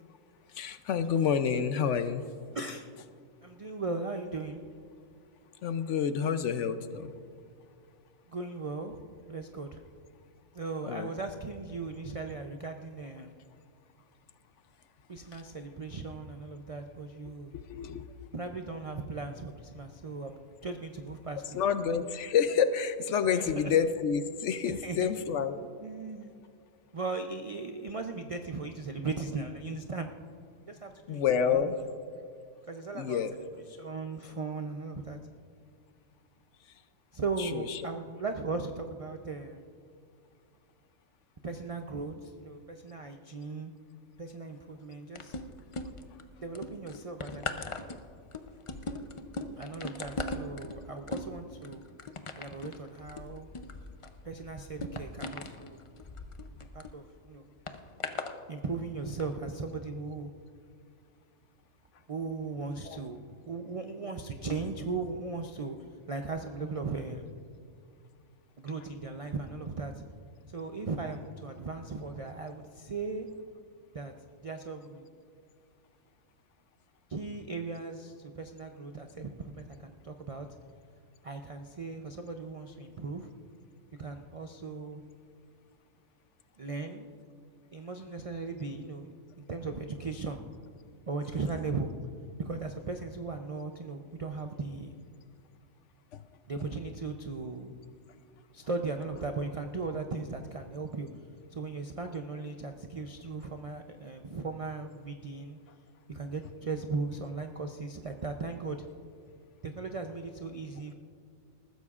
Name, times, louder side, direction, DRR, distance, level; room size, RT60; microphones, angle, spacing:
voice 1, 0.5-2.2 5.6-7.1 10.9-11.1 17.5-18.1 21.5-25.7 31.1-31.7 32.9-33.3 37.4-37.6 62.9-63.0 96.1-96.2, left 7 dB, 65° left, 11 dB, 0.9 m, -28 dB
voice 2, 2.5-2.9 3.4-4.6 8.3-9.0 9.3-9.8 10.5-13.3 15.1-17.5 18.3-21.6 23.3-23.6 24.7-25.1 25.8-26.3 26.9-30.1 30.7-31.9 32.6-33.2 33.6-35.2 37.1-39.6 41.4-43.7 44.2-45.4 46.4-48.0 49.6-51.8 52.3-53.5 54.2-55.8 56.7-57.5 58.5-60.3 62.1-65.8 66.1-67.3 68.6-70.0 70.5-73.3 73.9-74.1 74.4-75.1 77.1-80.5 81.2-83.3 84.0-85.0 86.6-87.1 87.7-89.1 89.5-90.4 91.1-91.9 92.4-94.9 96.5-97.8 98.5-101.1 101.5-105.6 106.1-108.8 109.6-110.9, right 3 dB, 55° right, 5 dB, 0.4 m, -37 dB
sound 1, 45.2-46.2 46.5-56.9 57.7-58.3 59.1-59.2, left 3 dB, 50° left, 0.3 m, -39 dB
19.5 x 14.5 x 2.4 m, 2.3 s
omnidirectional pair, 1.4 m